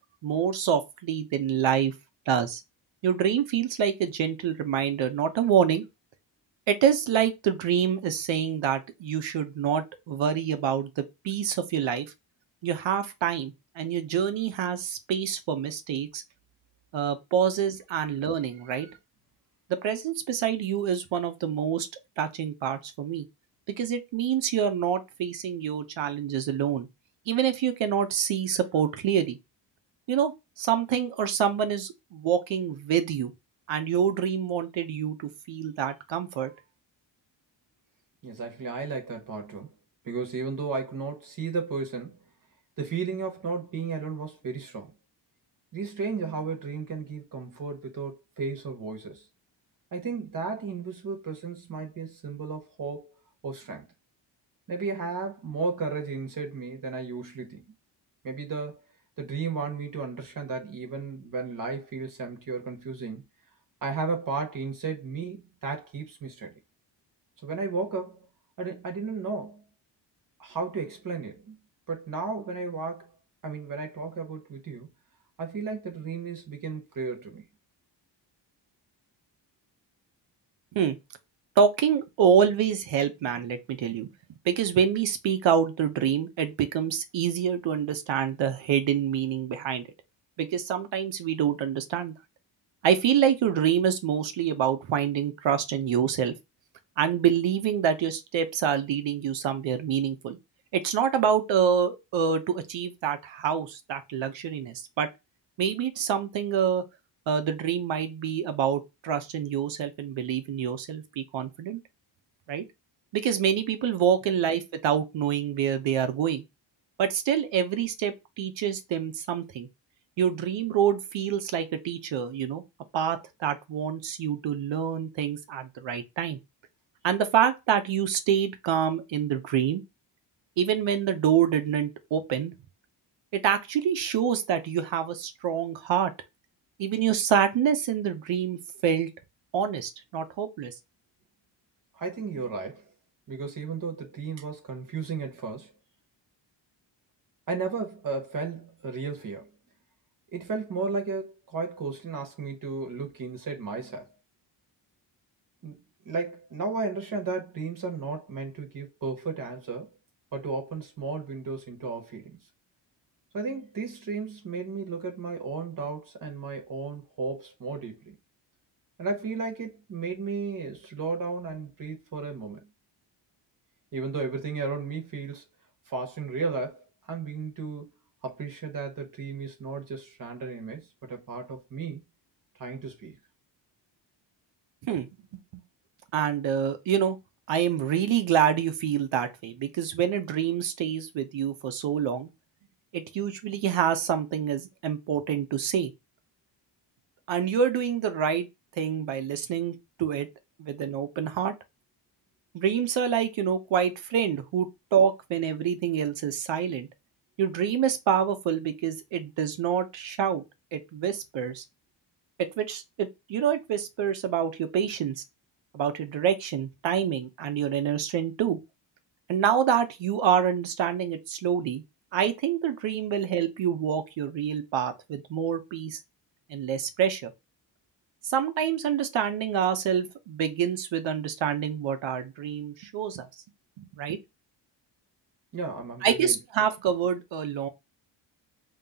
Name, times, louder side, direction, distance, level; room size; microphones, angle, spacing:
voice 1, 0.2-1.9 2.3-2.6 3.0-5.8 6.7-12.1 12.6-16.2 16.9-18.9 19.7-21.9 22.2-23.3 23.7-26.9 27.3-29.4 30.1-33.3 33.7-36.5 80.7-81.0 81.6-84.1 84.4-89.9 90.4-92.1 92.8-96.3 97.0-100.4 100.7-105.1 105.6-106.8 107.3-111.8 112.5-112.6 113.1-116.4 117.0-119.7 120.2-122.6 122.9-126.4 127.0-129.8 130.6-132.5 133.3-136.1 136.8-139.1 139.5-140.7 184.8-185.1 185.3-185.6 186.1-187.2 187.5-192.3 192.9-195.9 197.3-198.5 198.8-200.3 200.6-201.5 202.5-206.9 207.4-210.4 210.7-211.6 212.4-215.2 215.7-218.6 219.3-221.8 222.1-226.0 226.5-227.3 228.2-233.3 233.8-234.2 236.0-237.7, right 8 dB, 75° right, 0.9 m, -26 dB
voice 2, 38.2-39.7 40.0-42.2 42.8-44.9 45.7-49.3 49.9-53.8 54.7-57.7 58.2-58.8 59.2-63.2 63.8-66.6 67.4-68.3 68.6-69.6 70.4-71.6 71.9-73.1 73.4-74.9 75.4-77.5 141.9-142.9 143.3-145.7 147.5-149.5 150.3-154.1 155.6-159.9 160.3-162.4 163.3-168.2 169.0-172.7 173.9-175.5 175.9-182.0 182.6-183.2 235.5-236.3, right 4 dB, 45° right, 1.1 m, -34 dB
3.8 x 3.0 x 2.8 m
cardioid pair, 140°, 46 cm